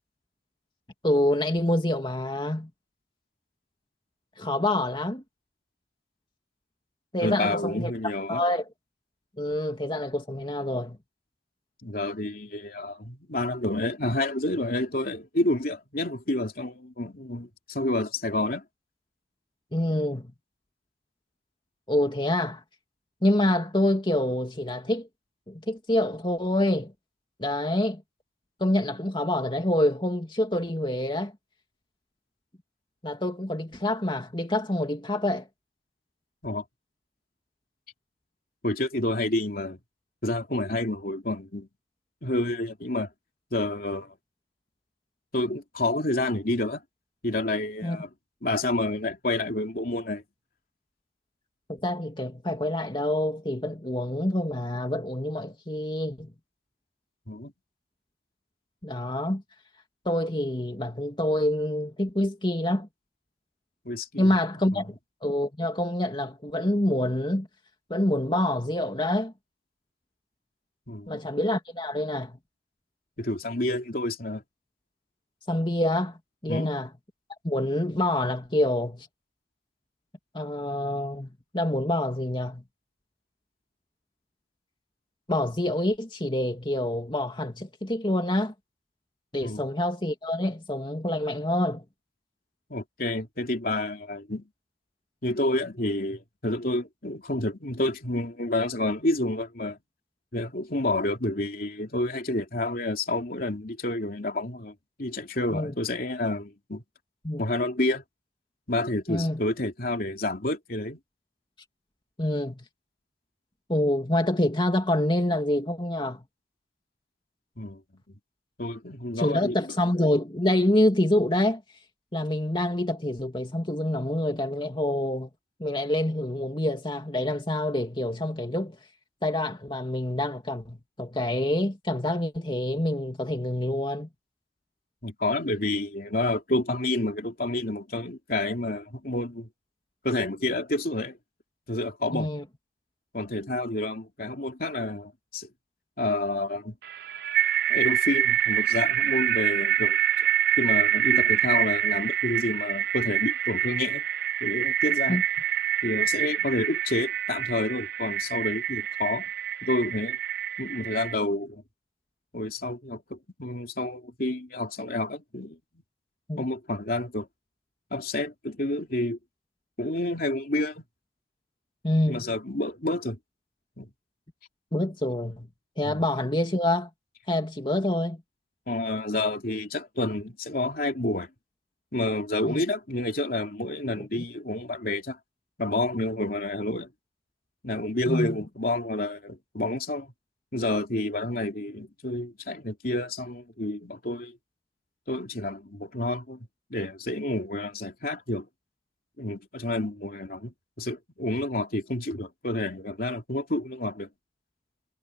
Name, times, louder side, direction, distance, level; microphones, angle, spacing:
voice 1, 1.0-2.7 4.4-5.2 7.1-7.9 8.3-8.7 9.4-11.0 19.7-20.3 21.9-22.6 23.2-25.1 25.5-26.9 27.4-28.0 28.6-31.3 33.0-35.5 47.8-48.0 51.7-56.3 58.8-59.4 60.0-62.9 64.2-64.9 65.2-67.5 67.9-69.3 71.1-72.4 75.5-76.2 76.4-76.9 77.4-79.1 80.3-82.6 85.3-88.5 89.3-91.8 105.5-105.7 107.2-107.4 109.1-109.4 112.2-112.6 113.7-116.2 119.2-121.6 122.1-125.3 125.6-128.8 129.2-134.1 142.1-142.4 155.1-155.2 166.3-166.4 171.8-172.2 174.7-175.5 175.8-176.9 177.3-178.2 182.5-182.6 184.0-184.1 188.1-188.4, left 1 dB, 30° left, 2.4 m, -26 dB
voice 2, 7.2-8.4 11.8-18.6 36.4-36.6 38.6-39.8 40.2-41.7 42.2-43.1 43.5-44.1 45.3-46.8 47.2-48.1 48.4-50.2 57.3-57.5 63.8-64.3 64.7-64.8 70.9-71.2 73.2-74.4 76.5-76.7 89.4-89.7 92.7-94.5 95.2-99.8 100.3-106.8 107.4-108.0 108.7-111.0 117.6-118.0 118.6-119.5 135.0-139.5 140.0-141.2 141.7-142.3 143.1-145.5 146.0-146.8 147.7-150.3 150.6-154.0 154.4-155.2 155.8-159.3 159.6-160.2 160.6-161.6 162.3-165.6 166.4-167.3 167.9-169.2 169.8-170.8 172.1-173.2 173.8-173.9 175.8-176.0 178.7-181.3 181.9-185.2 185.6-186.9 187.6-190.1 190.5-194.4 195.1-198.5 199.2-204.1, left 2 dB, 55° left, 3.0 m, -29 dB
sound 1, 146.8-161.1, right 10 dB, 60° right, 0.4 m, -26 dB
head